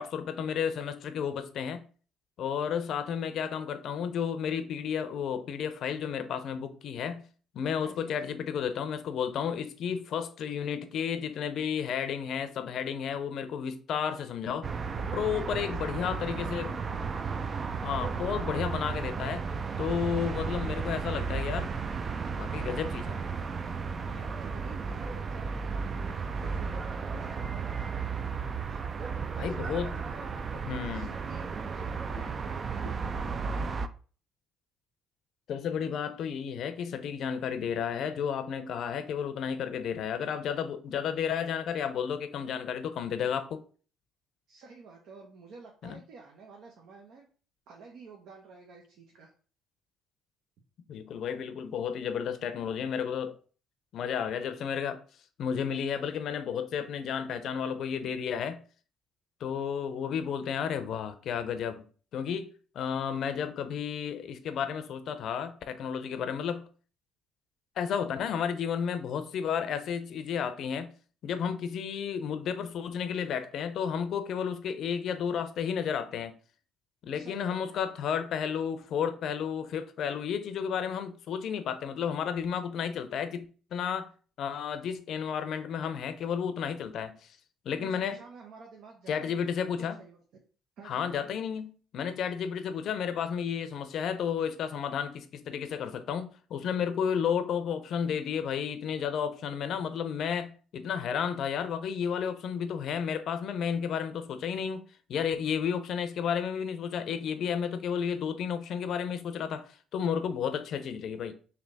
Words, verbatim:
सौ रुपये तो मेरे सेमेस्टर के वो बचते हैं। और साथ में मैं क्या काम करता हूँ, जो मेरी पीडीएफ वो पीडीएफ फाइल जो मेरे पास में बुक की है, मैं उसको चैट जीपीटी को देता हूँ। मैं इसको बोलता हूँ इसकी फर्स्ट यूनिट के जितने भी हेडिंग है, सब हेडिंग है, वो मेरे को विस्तार से समझाओ। प्रॉपर एक बढ़िया तरीके से, हाँ बहुत बढ़िया बना के देता है। तो मतलब मेरे को ऐसा लगता है यार काफ़ी गजब चीज़ है। भाई बहुत हम्म सबसे बड़ी बात तो यही है कि सटीक जानकारी दे रहा है, जो आपने कहा है केवल उतना ही करके दे रहा है। अगर आप ज़्यादा ज़्यादा दे रहा है जानकारी, आप बोल दो कि कम जानकारी, तो कम दे देगा आपको, सही बात है। और मुझे है लगता है ना। कि आने वाले समय में अलग ही योगदान रहेगा इस चीज का। बिल्कुल भाई बिल्कुल, बहुत ही ज़बरदस्त टेक्नोलॉजी है। मेरे को तो मज़ा आ गया जब से मेरे का मुझे मिली है, बल्कि मैंने बहुत से अपने जान पहचान वालों को ये दे दिया है। तो वो भी बोलते हैं अरे वाह क्या गजब। क्योंकि अ, मैं जब कभी इसके बारे में सोचता था, टेक्नोलॉजी के बारे में, मतलब ऐसा होता है ना हमारे जीवन में बहुत सी बार ऐसे चीजें आती हैं, जब हम किसी मुद्दे पर सोचने के लिए बैठते हैं तो हमको केवल उसके एक या दो रास्ते ही नजर आते हैं, लेकिन सही हम बात है। उसका थर्ड पहलू, फोर्थ पहलू, फिफ्थ पहलू, ये चीजों के बारे में हम सोच ही नहीं पाते। मतलब हमारा दिमाग उतना ही चलता है जितना अ, जिस एनवायरनमेंट में हम हैं, केवल वो उतना ही चलता है। लेकिन जिस मैंने दिशा में हमारा दिमाग चैट जाता ही जीपीटी नहीं, से पूछा, बिल्कुल सही बात है। हाँ जी। हाँ जाता ही नहीं है। मैंने चैट जीपीटी से पूछा मेरे पास में ये समस्या है, तो इसका समाधान किस किस तरीके से कर सकता हूँ। उसने मेरे को लॉट ऑफ ऑप्शन दे दिए भाई, इतने ज्यादा ऑप्शन में ना, मतलब मैं इतना हैरान था यार, वाकई ये वाले ऑप्शन भी तो है मेरे पास में, मैं इनके बारे में तो सोचा ही नहीं हूँ यार। एक ये भी ऑप्शन है, इसके बारे में भी नहीं सोचा, एक ये भी है, मैं तो केवल ये दो तीन ऑप्शन के बारे में ही सोच रहा था। तो मेरे को बहुत अच्छा चीज लगी भाई।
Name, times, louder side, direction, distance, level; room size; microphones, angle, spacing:
voice 1, 0.0-1.8 2.4-7.2 7.5-14.7 15.0-16.8 17.8-19.5 19.8-21.8 22.3-23.3 29.4-29.9 30.7-31.1 32.2-32.3 35.5-43.6 45.8-46.0 50.9-53.4 53.9-55.0 55.4-58.6 59.4-61.9 62.1-66.7 67.8-70.9 71.2-76.3 77.0-83.4 83.7-84.1 84.4-87.3 87.6-88.2 89.1-90.0 90.8-104.8 105.1-111.3, left 7 dB, 65° left, 0.5 m, -32 dB
voice 2, 7.8-8.3 15.3-16.5 24.1-27.1 28.7-33.7 44.5-47.3 47.7-49.3 77.1-77.8 87.8-90.2 90.8-91.3, right 4 dB, 70° right, 0.8 m, -50 dB
sound 1, 14.6-33.9, right 5 dB, 40° right, 0.4 m, -34 dB
3.4 x 2.7 x 4.0 m
supercardioid pair, 80°, 0 cm